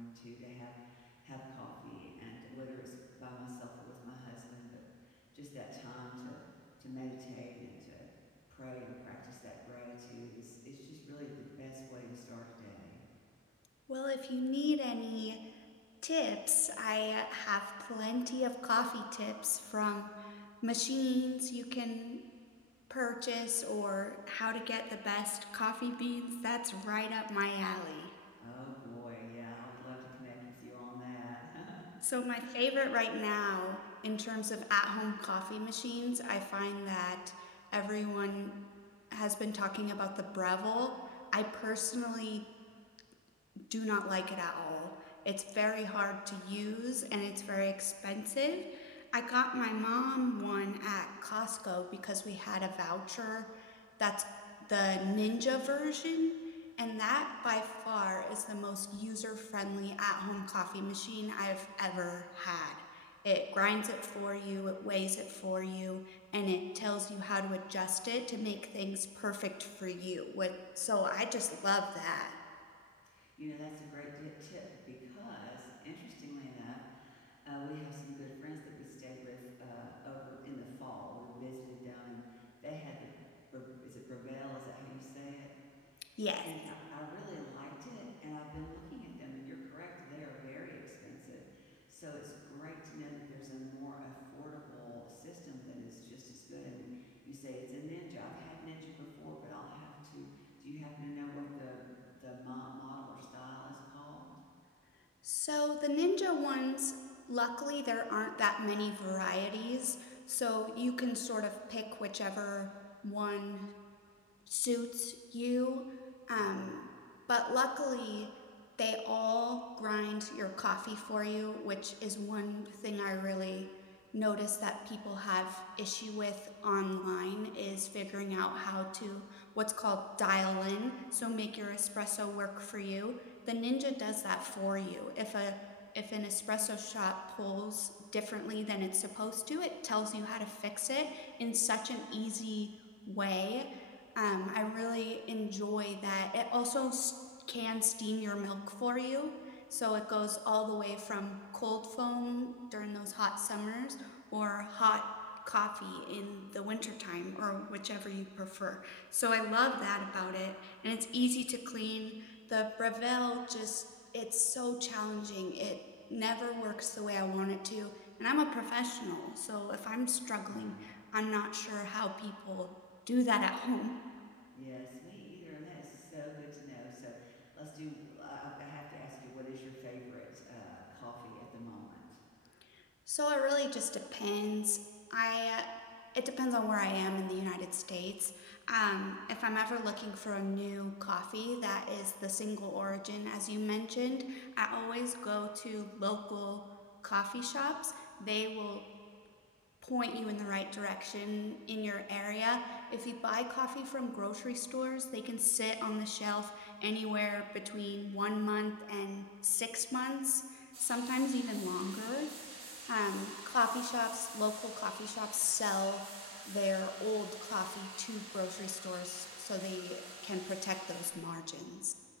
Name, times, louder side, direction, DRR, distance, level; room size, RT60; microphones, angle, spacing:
voice 1, 0.0-6.4 6.8-8.1 8.5-13.0 28.4-31.9 32.4-32.8 73.1-83.1 83.5-85.5 86.0-104.3 116.3-116.7 170.5-170.9 174.5-182.2, left 1 dB, 45° left, -4 dB, 2.6 m, -49 dB
voice 2, 13.9-15.4 16.0-22.2 22.9-28.1 32.1-38.5 39.1-42.4 43.6-53.7 54.0-54.2 54.7-56.4 56.8-72.4 86.2-86.5 105.2-107.0 107.3-112.7 113.0-113.6 114.5-115.9 116.3-116.9 117.3-118.3 118.8-123.7 124.1-135.5 135.9-142.7 143.1-143.9 144.2-147.1 147.5-155.0 155.5-163.8 164.1-165.8 166.1-167.9 168.2-172.7 173.1-174.0 182.7-184.8 185.1-185.7 186.1-196.6 197.0-198.8 199.8-212.3 212.9-216.0 216.5-221.9, left 4 dB, 60° left, 9 dB, 0.6 m, -36 dB
sound 1, 210.7-221.1, right 2 dB, 30° right, 1.7 m, -49 dB
17.5 x 8.2 x 5.9 m, 2.3 s
head